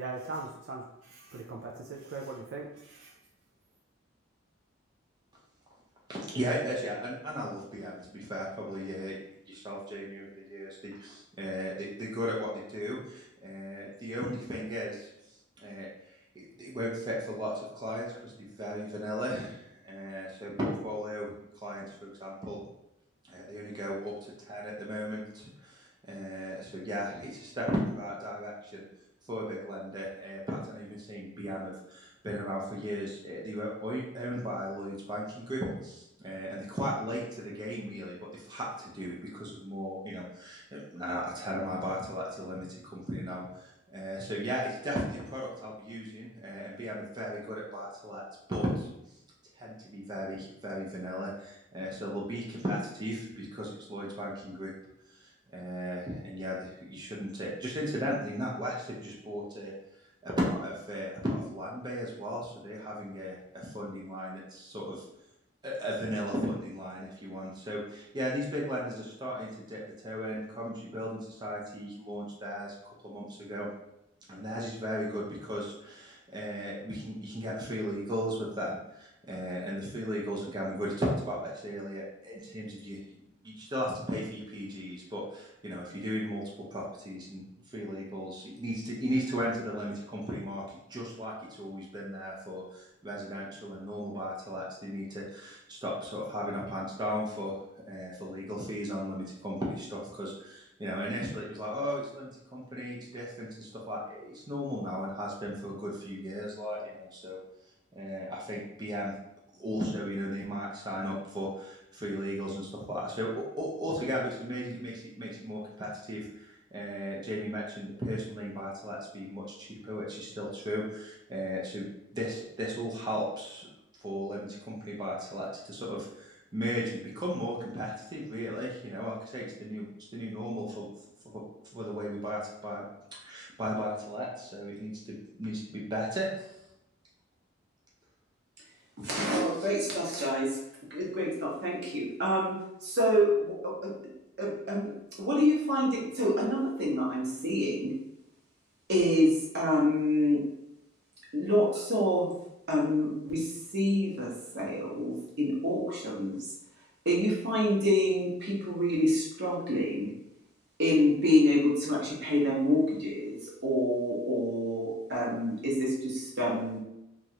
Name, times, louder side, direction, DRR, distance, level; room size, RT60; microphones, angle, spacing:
voice 1, 0.0-3.1, right 3 dB, 80° right, -1 dB, 0.4 m, -40 dB
voice 2, 6.1-9.2 9.5-15.1 15.6-15.9 16.3-22.6 23.3-28.8 29.3-48.2 48.5-48.9 49.6-54.7 55.1-59.7 60.2-65.0 65.6-72.8 73.0-73.7 74.3-83.0 83.4-97.6 97.9-107.4 107.9-109.1 109.5-121.9 122.1-123.7 124.0-129.9 130.1-130.9 131.3-131.4 131.7-132.9 133.1-136.5, equal, 25° right, -4 dB, 0.5 m, -36 dB
voice 3, 139.0-140.6 140.9-143.9 144.4-144.9 145.2-147.9 148.9-150.4 151.3-152.3 152.7-154.3 154.5-156.4 157.0-160.1 160.8-166.8, left 1 dB, 60° right, -4 dB, 1.0 m, -27 dB
3.0 x 2.4 x 2.7 m, 0.84 s
head